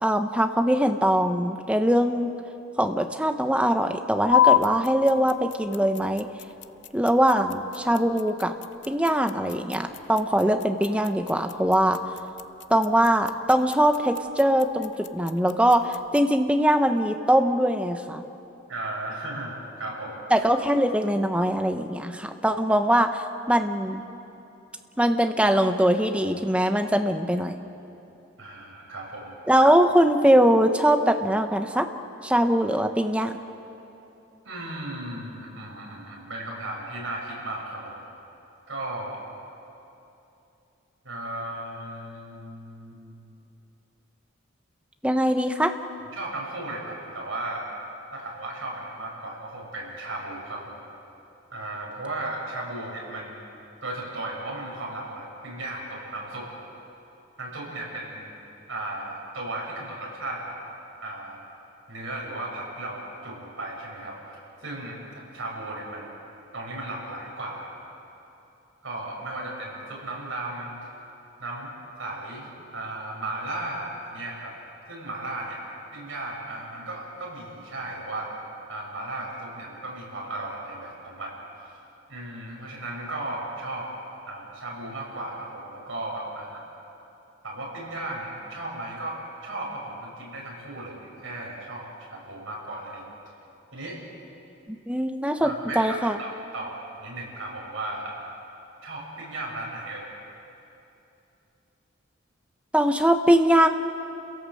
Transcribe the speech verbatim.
เอ่อทางความคิดเห็นตองในเรื่องของรสชาติต้องว่าอร่อย แต่ว่าถ้าเกิดว่าให้เลือกว่าไปกินเลยไหมระหว่างชาบูกับปิ้งย่างอะไรอย่างเงี้ยต้องขอเลือกเป็นปิ้งย่างดีกว่าเพราะว่าต้องว่าต้องชอบ texture ตรงจุดนั้นแล้วก็จริงๆปิ้งย่างมันมีต้มด้วยไงคะ อ่าครับผมแต่ก็แค่เล็กๆน้อยๆอะไรอย่างเงี้ยค่ะต้องมองว่ามันมันเป็นการลงตัวที่ดีถึงแม้มันจะเหม็นไปหน่อยอ่าครับผม แล้วคุณฟิลชอบแบบไหนมากกว่ากันคะชาบูหรือว่าปิ้งย่างอืมอืมอืมอืมเป็นคำถามที่น่าคิดมากครับผมก็เอ่อยังไงดีคะผมชอบทั้งคู่เลยนะแต่ว่าถ้าถามว่าชอบอันไหนมากกว่าก็คงเป็นชาบูครับผมอ่าเพราะว่าชาบูเนี่ยมันโดยส่วนตัวผมว่ามันมีความหลากหลายกว่าปิ้งย่างตรงน้ำซุปน้ำซุปเนี่ยเป็นอ่าตัวที่กำหนดรสชาติอ่าเนื้อหรือว่าผักที่เราจุ่มลงไปใช่ไหมครับซึ่งชาบูเนี่ยมันตรงนี้มันหลากหลายกว่า ก็ไม่ว่าจะเป็นซุปน้ำดำน้ำใสอ่าหม่าล่าเนี่ยครับซึ่งหม่าล่าเนี่ยปิ้งย่างอ่ามันก็ก็มีใช่แต่ว่าอ่าหม่าล่ากับซุปเนี่ยมันก็มีความอร่อยในแบบของมันอืมเพราะฉะนั้นก็ชอบอ่าชาบูมากกว่าครับผมแล้วก็อ่าถามว่าปิ้งย่างชอบไหมก็ชอบครับผมมันกินได้ทั้งคู่เลยแค่ชอบชาบูมากกว่านั่นเองทีนี้ อืมน่าสนใจอ่าผมไม่ถามค่ะต่อต่อนิดหนึ่งครับผมว่าชอบปิ้งย่างร้านไหนเอ่ยต้องชอบปิ้งย่าง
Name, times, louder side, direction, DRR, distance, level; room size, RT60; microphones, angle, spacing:
voice 1, 0.0-2.3 2.8-6.3 6.9-8.5 8.9-12.0 12.7-18.2 20.3-24.0 25.0-27.6 29.5-31.9 32.2-33.3 45.0-45.7 94.7-96.2 102.7-103.7, equal, 5° right, 6 dB, 1.0 m, -22 dB
sound 1, 4.3-16.3, left 9 dB, 60° left, 0.6 m, -29 dB
voice 2, 18.7-20.2 28.4-29.4 34.4-38.0 38.7-39.2 41.0-43.3 46.1-47.6 48.1-50.7 51.5-53.5 53.8-56.5 57.4-58.3 58.7-60.6 61.0-61.5 61.9-64.2 64.6-66.2 66.5-67.6 68.8-70.7 71.4-71.7 72.0-74.5 74.9-75.6 75.9-78.3 78.7-81.3 82.1-83.9 84.3-86.6 87.4-93.1 93.7-94.0 95.4-98.1 98.8-100.1, right 2 dB, 75° right, -3 dB, 7.0 m, -35 dB
30.0 x 16.5 x 7.8 m, 2.8 s
head